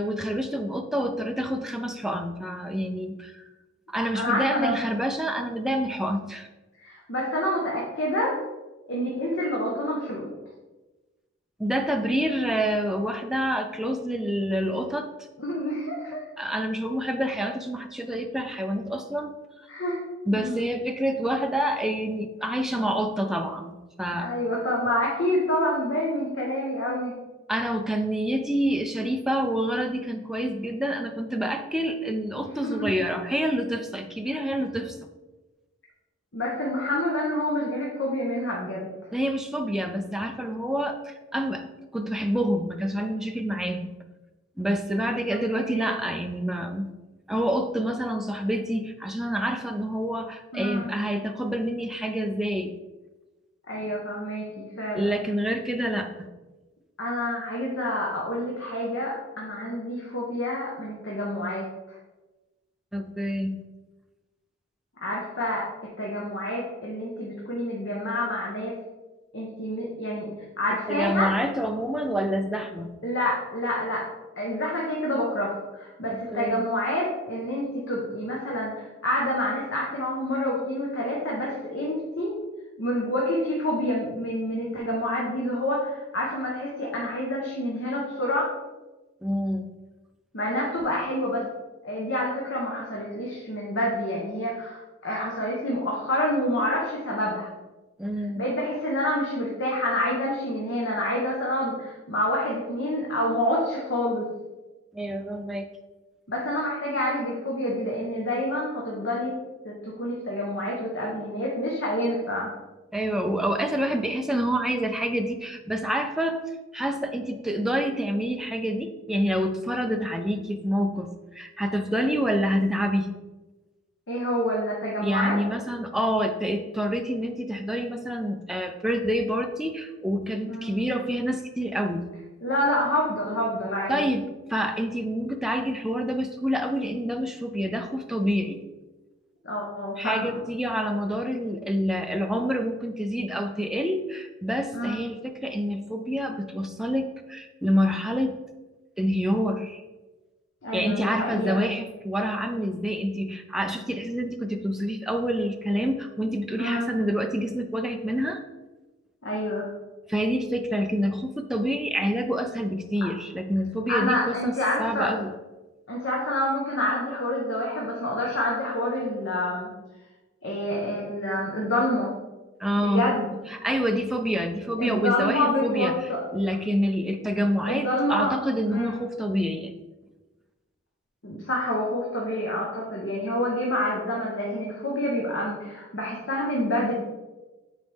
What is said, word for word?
واتخربشت من قطة واضطريت آخُد خَمَس حُقَن، فيعني أنا مش متضايقة من آه. الخربشة، أنا متضايقة من الحُقَن. بس أنا متأكدة إنِّك أنتِ اللي غلطانة مش القطة. ده تبرير واحدة close لل للقطط. أنا مش هاقول مُحِبّة للحيوانات عشان ما حدّش يقدر يكره الحيوانات أصلًا، بس إمم. هي فكرة واحدة يعني عايشة مع قطة طبعًا، ف أيوه طبعًا، أكيد طبعًا باين من كلامي أوي. أنا وكان نيّتي شريفة وغرضي كان كويس جدًا، أنا كنت بأكّل القطة الصغيّرة، هي اللي تفصل، الكبيرة هي اللي تفصل. بس المُحمّل بقى إن هو مش جالِك فوبيا منها بجد. هي مش فوبيا، بس عارفة اللي هو أم كنت باحبهم، ما كانش عندي مشاكل معاهم، بس بعد كده دلوقتي لأ، يعني ما هو قُط مثلًا صاحبتي عشان أنا عارفة إن هو آآ إمم. هيتقبّل منّي الحاجة إزاي. أيوه فاهماكِ فعلًا. لكن غير كده لأ. أنا عايزة أقول لِك حاجة، أنا عندي فوبيا من التجمُّعات. أوكي. عارفة التجمُّعات اللي أنتِ بتكوني متجمّعة مع ناس أنتِ م يعني عارفاها التجمُّعات عمومًا والّا الزحمة؟ لأ، لأ، لأ، الزحمة كده، كده باكرهها، بس أوكي. التجمُّعات إن أنتِ تبقي مثلًا قاعدة مع ناس قعدتِ معاهم مرّة واتنين وتلاتة بس أنتِ من جواكِ في فوبيا من من التجمُّعات دي، اللي هو عارفة أمّا تحسّي أنا عايزة أمشي من هنا بسرعة؟ إمم. مع إنّها بتبقى حلوة، بس آآ دي على فكرة ما حصلتليش من بدري، يعني هي آآ حصلت لي مؤخرًا وما أعرفش سببها. إمم. بقيت باحس إن أنا مش مرتاحة، أنا عايزة أمشي من هنا، أنا عايزة مثلًا أقعد مع واحد، اتنين أو ما أقعدش خالص. أيوه فاهماكِ. بس أنا محتاجة أعالج الفوبيا دي، لإن دايمًا هتفضلي ت تكوني في تجمُّعات وتقابلي ناس، مش هينفع. أيوه، وأوقات الواحد بيحس إن هو عايز الحاجة دي، بس عارفة حاسة أنتِ بتقدري تعملي الحاجة دي؟ يعني لو اتفرضت عليكِ في موقف هتفضلي والّا هتتعبي؟ إيه هو التجمُّعات؟ يعني مثلًا آه، ات اضطريتِ إن أنتِ تحضري مثلًا آآ birthday party وكانت إمم. كبيرة وفيها ناس كتير أوي. لا، لأ، هافضل، هافضل عادي. طيب، فأنتِ ممكن تعالجي الحوار ده بسهولة أوي لإن ده مش فوبيا، ده خوف طبيعي. آه، حاجة فاهمة. بتيجي على مدار ال ال العُمر ممكن تزيد أو تقِل، بس هي إمم. الفكرة إن الفوبيا بتوصّلِك لمرحلة انهيار. يعني أيوه أنتِ دي عارفة حقيقة. الزواحف وراها عامل إزاي، أنتِ ع شُفتِ الإحساس اللي أنتِ كنتِ بتوصفيه في أول الكلام وأنتِ بتقولي حاسة إمم. إن دلوقتي جسمِك واجعِك منها؟ أيوه. فهي دي الفكرة، لكن الخوف الطبيعي علاجه أسهل بكتير، لكن الفوبيا أنا دي أنتِ قصص صعبة عارفة أوي. أنتِ عارفة إن أنا ممكن أعدّي حوار الزواحف، بس ما أقدرش أعدّي حوار ال آمم آآ ال الضلمة، آه. بجد. أيوه دي فوبيا، دي فوبيا الضلمة والزواحف فوبيا، بتوت لكن ال التجمُّعات الضلمة أعتقد إن هو إمم. خوف طبيعي يعني. صح، هو خوف طبيعي أعتقد، يعني هو جِه مع الزمن، لكن الفوبيا بيبقى م باحسّها من بدري.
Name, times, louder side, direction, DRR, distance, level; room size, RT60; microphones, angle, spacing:
voice 1, 0.0-3.4 3.9-6.5 11.6-15.1 16.4-19.3 20.3-24.3 27.5-35.0 39.1-41.7 41.9-43.9 44.6-46.9 47.3-52.7 54.9-56.3 62.9-63.6 70.9-72.9 76.3-76.6 89.2-89.7 98.0-98.5 104.9-105.7 112.9-116.4 116.7-123.1 125.0-132.1 133.9-134.2 134.5-138.6 140.0-148.4 149.0-149.8 150.7-158.4 160.1-165.3 172.6-173.1 173.5-176.0 176.3-179.8, equal, ahead, 4 dB, 0.4 m, -27 dB
voice 2, 4.1-4.8 6.8-8.3 8.9-10.3 15.4-16.2 19.7-20.0 20.3-20.6 24.2-27.1 32.4-32.9 36.3-38.9 45.3-45.9 50.5-50.9 53.7-55.1 57.0-62.0 65.0-65.7 66.0-68.7 69.3-70.3 70.6-71.3 73.0-74.0 74.4-82.3 82.8-88.5 90.3-91.4 91.8-97.5 98.4-104.3 106.3-109.3 109.6-112.5 124.1-125.4 130.5-130.7 132.4-134.0 139.4-140.4 144.7-145.0 150.6-151.6 156.6-156.9 159.2-159.7 163.9-165.1 165.9-169.7 170.4-172.1 172.8-173.3 174.8-176.2 177.6-178.4 178.7-179.0 181.2-187.0, left 1 dB, 65° left, -3 dB, 1.1 m, -28 dB
9.0 x 4.2 x 3.5 m, 1.1 s
head